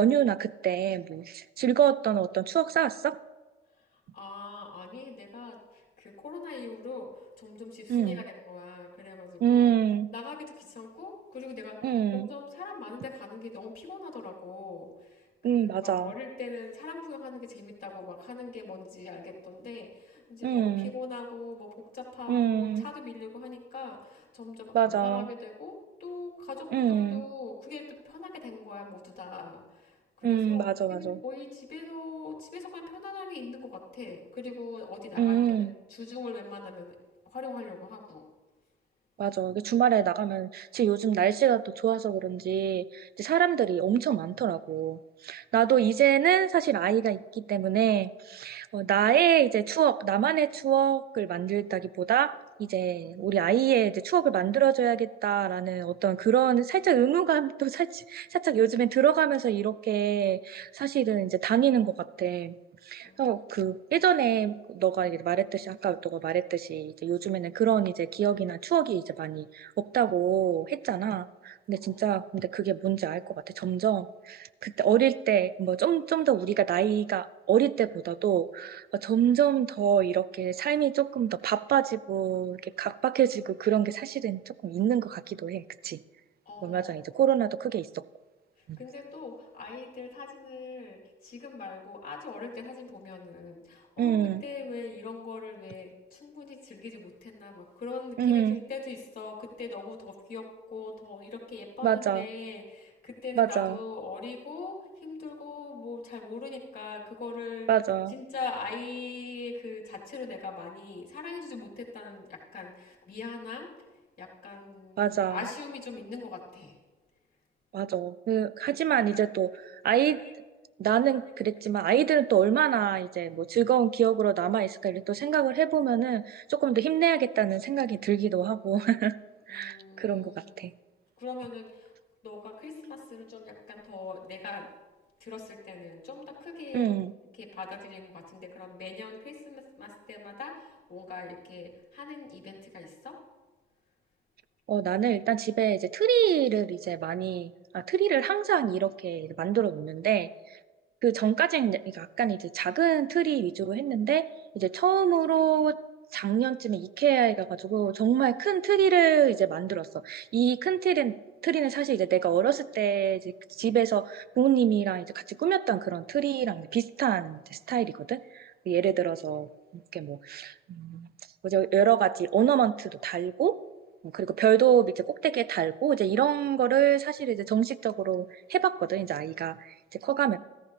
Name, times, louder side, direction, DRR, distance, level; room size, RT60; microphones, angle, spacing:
voice 1, 0.0-3.2 7.9-8.2 9.4-10.1 11.8-12.3 15.4-16.1 20.4-20.9 22.3-22.8 24.7-25.3 26.7-27.2 30.2-31.2 35.2-35.7 39.2-62.6 62.9-86.0 86.6-88.0 88.7-88.8 94.0-94.4 98.2-98.6 101.8-102.3 103.4-103.8 107.7-108.1 115.0-115.4 117.7-119.5 119.8-120.2 120.8-129.2 129.5-130.7 136.7-137.1 144.7-150.3 151.0-154.3 154.5-155.8 156.1-161.2 161.4-169.5 169.7-171.1 171.4-173.6 174.1-180.4, right 10 dB, 50° right, 19 dB, 0.4 m, -26 dB
voice 2, 4.1-9.7 10.1-36.9 37.3-38.2 63.0-63.8 71.8-71.9 86.4-86.9 88.8-113.7 114.2-116.8 119.0-119.7 120.0-120.4 121.0-122.1 129.5-130.6 131.2-131.9 132.2-134.7 135.2-136.9 137.3-143.2 178.6-178.7, left 4 dB, 45° left, -3 dB, 3.3 m, -42 dB
14.0 x 14.0 x 3.4 m, 1.3 s
cardioid pair, 90°, 20 cm